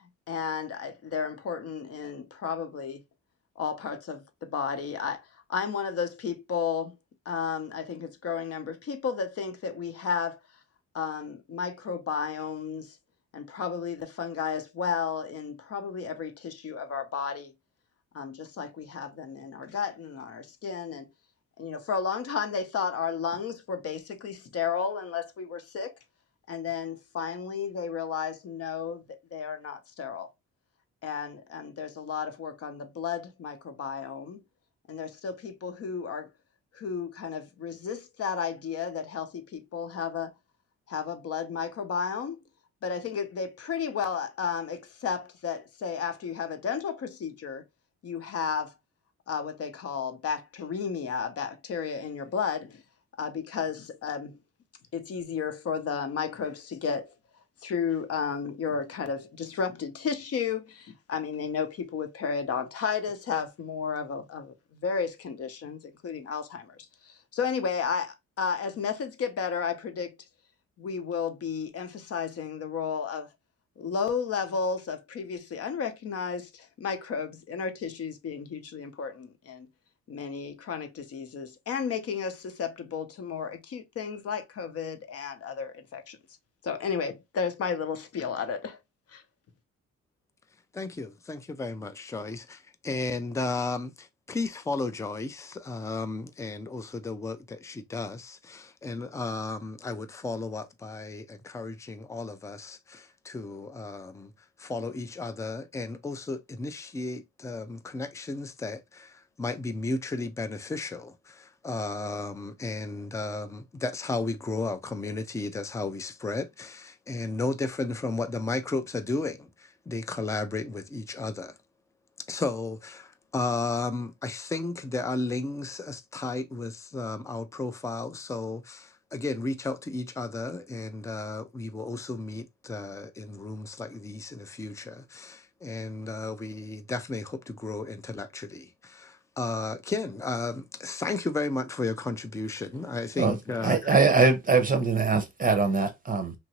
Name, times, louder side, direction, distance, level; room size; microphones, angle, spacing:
voice 1, 0.0-3.0 3.6-6.9 7.3-10.4 10.9-13.0 13.3-17.5 18.1-21.1 21.6-25.9 26.5-30.3 31.0-34.4 34.9-36.3 36.7-40.3 40.9-42.4 42.8-47.6 48.0-48.7 49.3-52.8 53.2-54.3 54.9-57.1 57.6-66.8 67.0-70.1 70.8-73.3 73.8-79.7 80.1-86.2 86.6-88.8 89.1-89.2, left 6 dB, 50° left, 0.8 m, -33 dB
voice 2, 90.7-104.3 104.6-121.6 122.3-143.8, left 3 dB, 10° left, 0.4 m, -34 dB
voice 3, 143.2-146.3, right 4 dB, 30° right, 0.7 m, -23 dB
2.9 x 2.6 x 2.9 m
cardioid pair, 90°, 30 cm